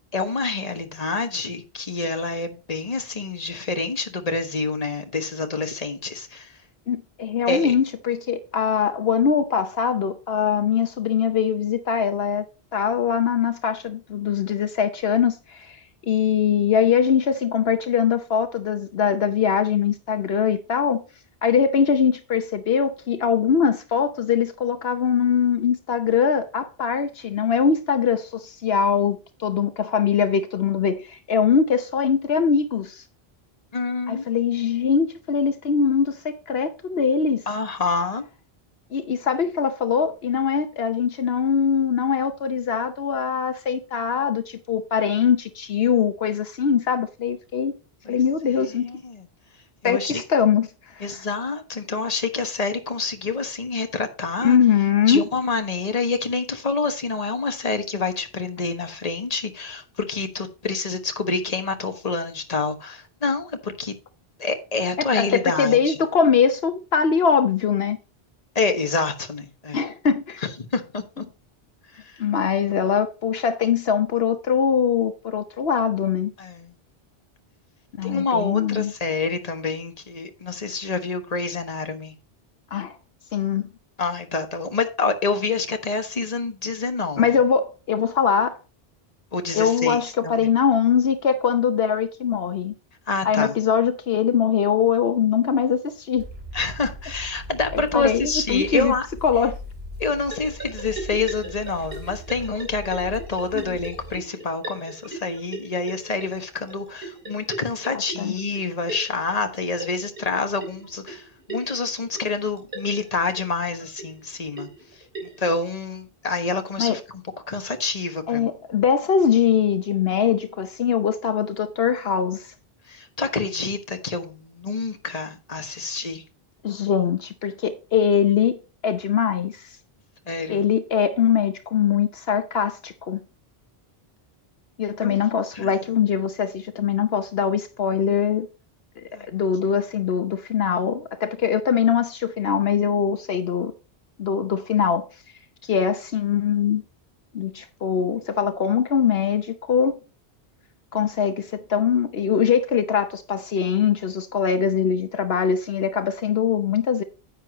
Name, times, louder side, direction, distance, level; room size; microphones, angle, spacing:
voice 1, 0.1-6.5 7.5-7.7 33.7-34.2 37.5-38.2 48.0-48.2 48.5-49.2 49.8-50.2 51.0-54.6 55.1-63.9 64.4-65.9 68.5-69.8 70.7-71.2 71.9-72.2 72.6-72.7 76.4-76.7 78.0-82.1 84.0-87.3 89.3-90.0 90.2-90.4 93.1-93.5 96.5-99.1 100.0-114.7 115.4-117.0 117.5-118.5 122.9-126.2 130.3-130.6 135.0-135.2 135.5-135.8 139.1-139.3, left 4 dB, 40° left, 1.4 m, -27 dB
voice 2, 6.9-12.4 12.7-15.8 16.1-21.0 21.4-33.0 34.1-37.4 38.9-47.7 48.1-48.9 49.8-51.2 54.4-55.2 65.0-68.0 69.7-70.4 72.2-76.3 78.0-78.9 82.7-83.0 83.3-83.7 87.2-88.6 89.5-92.7 93.2-96.2 97.7-99.6 103.5-103.8 108.2-108.3 116.8-117.0 118.3-122.5 126.6-128.6 128.8-129.8 130.5-133.2 134.8-138.5 139.0-143.7 144.2-145.1 145.6-146.8 147.3-150.0 150.9-157.0, left 7 dB, 75° left, 1.1 m, -22 dB
sound 1, 96.2-104.2, equal, 10° right, 3.5 m, -39 dB
sound 2, 100.3-115.6, right 2 dB, 60° right, 3.9 m, -39 dB
10.0 x 7.9 x 2.9 m
omnidirectional pair, 1.0 m